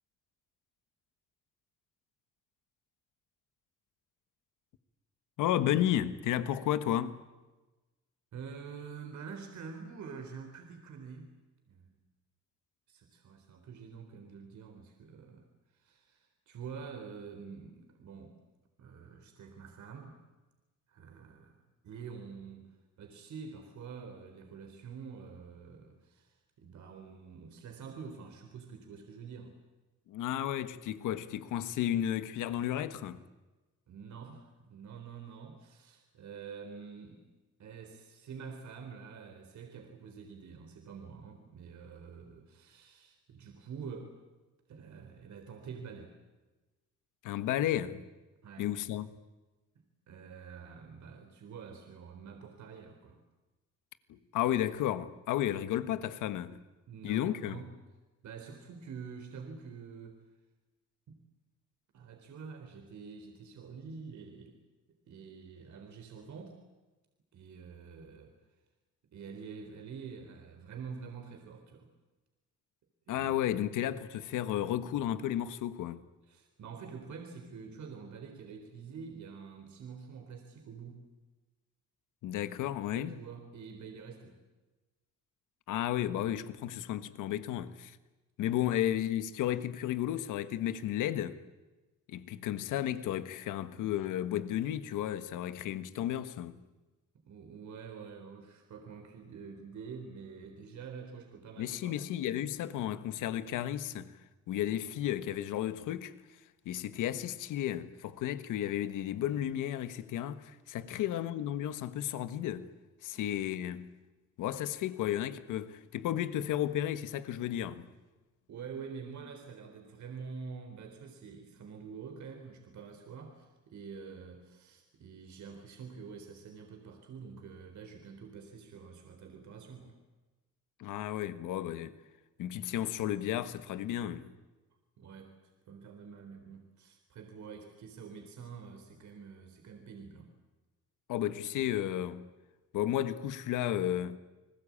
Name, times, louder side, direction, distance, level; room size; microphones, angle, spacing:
voice 1, 5.4-7.2 30.1-33.2 47.2-48.0 48.6-49.2 54.1-56.6 57.0-57.6 73.1-76.0 82.2-83.1 85.7-88.0 88.4-91.4 92.1-96.6 101.6-104.1 104.5-106.1 106.6-112.7 113.0-113.9 114.4-117.9 130.8-131.9 132.4-134.3 141.1-142.3 142.7-144.2, left 11 dB, 90° left, 1.5 m, -33 dB
voice 2, 8.3-11.3 11.7-11.9 12.9-15.5 15.7-18.4 18.8-20.2 20.9-21.5 21.8-29.6 33.9-37.2 37.6-44.1 44.7-46.1 48.4-48.7 49.8-53.2 56.9-57.8 58.2-60.2 61.1-61.2 61.9-64.6 65.1-66.6 67.3-68.3 69.1-71.9 73.1-73.5 76.2-81.1 83.0-84.4 88.7-88.8 97.2-102.0 110.9-111.0 113.1-113.2 118.5-130.0 135.0-135.4 135.7-140.3, right 6 dB, 70° right, 3.9 m, -47 dB
29.0 x 20.5 x 8.7 m
cardioid pair, 90°, 30 cm